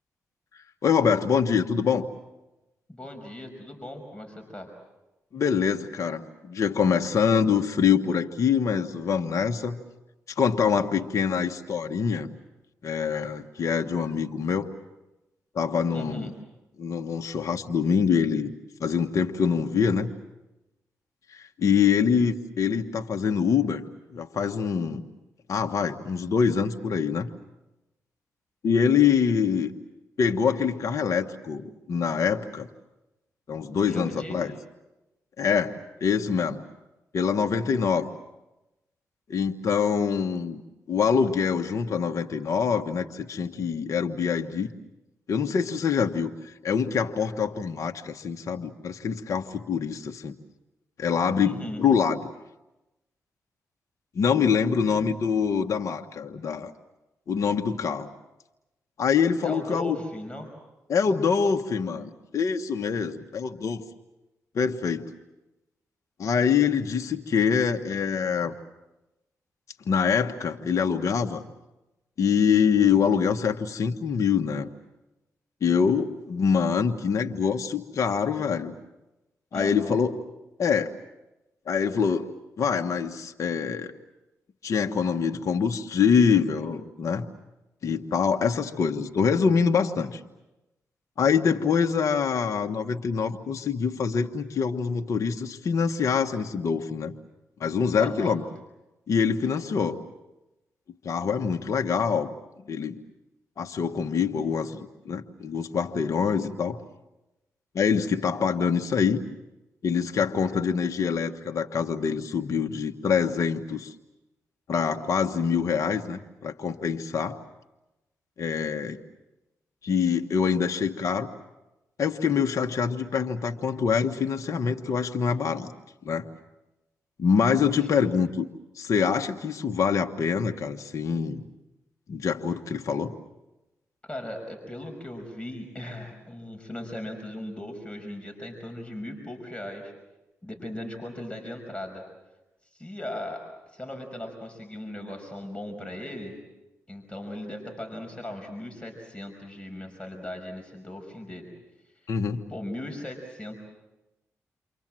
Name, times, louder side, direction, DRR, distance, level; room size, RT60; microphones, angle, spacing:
voice 1, 0.5-2.1 5.3-9.8 10.4-12.3 12.8-14.7 15.5-16.3 16.8-18.5 18.8-20.1 21.3-23.8 24.1-25.0 25.5-27.3 28.6-29.7 30.2-32.7 33.5-34.5 35.4-35.7 36.0-36.6 37.1-38.1 39.3-40.6 40.9-44.7 45.3-50.4 51.0-52.3 54.1-56.7 57.3-58.1 59.0-60.0 60.9-63.8 64.5-65.1 66.2-68.5 69.9-71.4 72.2-74.7 75.6-78.7 79.5-80.1 80.6-80.9 81.7-83.9 84.6-87.3 87.8-90.2 91.2-97.1 97.6-98.4 99.1-100.0 101.0-102.3 102.7-103.0 103.6-106.8 107.7-109.2 109.8-113.9 114.7-117.4 118.4-119.0 119.8-121.3 122.0-125.7 126.0-126.2 127.2-128.5 128.7-131.5 132.1-133.1 152.1-152.4, left 6 dB, 65° left, 4 dB, 1.3 m, -25 dB
voice 2, 2.9-4.7 15.9-16.3 33.8-34.4 51.4-51.8 59.4-60.5 79.5-80.0 98.0-98.4 127.8-127.9 134.1-139.9 140.4-142.0 142.7-146.3 146.9-151.5 152.5-153.6, left 1 dB, 20° left, 3 dB, 5.8 m, -38 dB
29.0 x 25.0 x 7.7 m, 1.0 s
cardioid pair, 65°, 6 cm